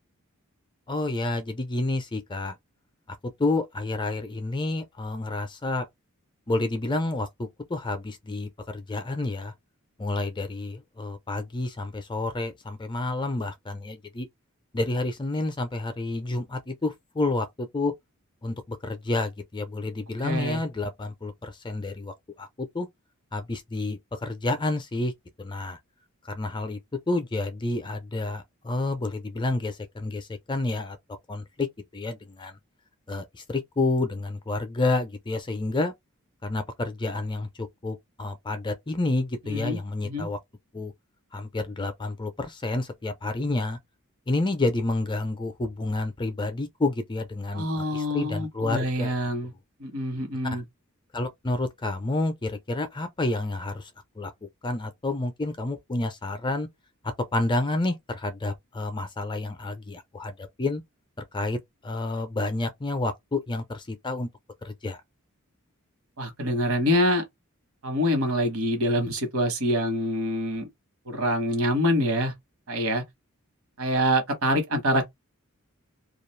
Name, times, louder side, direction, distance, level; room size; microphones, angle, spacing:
voice 1, 0.9-2.6 3.4-5.9 6.5-9.5 10.0-14.3 14.7-17.9 18.4-22.9 23.3-25.1 25.4-25.8 26.2-26.8 27.1-31.0 31.3-31.7 31.9-32.6 33.1-35.9 36.4-40.4 40.7-40.9 41.3-43.8 44.3-49.1 51.1-53.9 54.2-54.3 54.6-56.7 57.3-60.8 61.3-64.3 64.6-65.0, left 2 dB, 20° left, 0.5 m, -29 dB
voice 2, 20.2-20.6 39.5-39.8 40.0-40.3 47.5-49.5 49.8-50.6 66.2-67.3 67.8-70.7 71.1-72.3 72.7-73.0 73.8-75.1, equal, 70° right, 1.1 m, -25 dB
2.4 x 2.4 x 3.1 m
head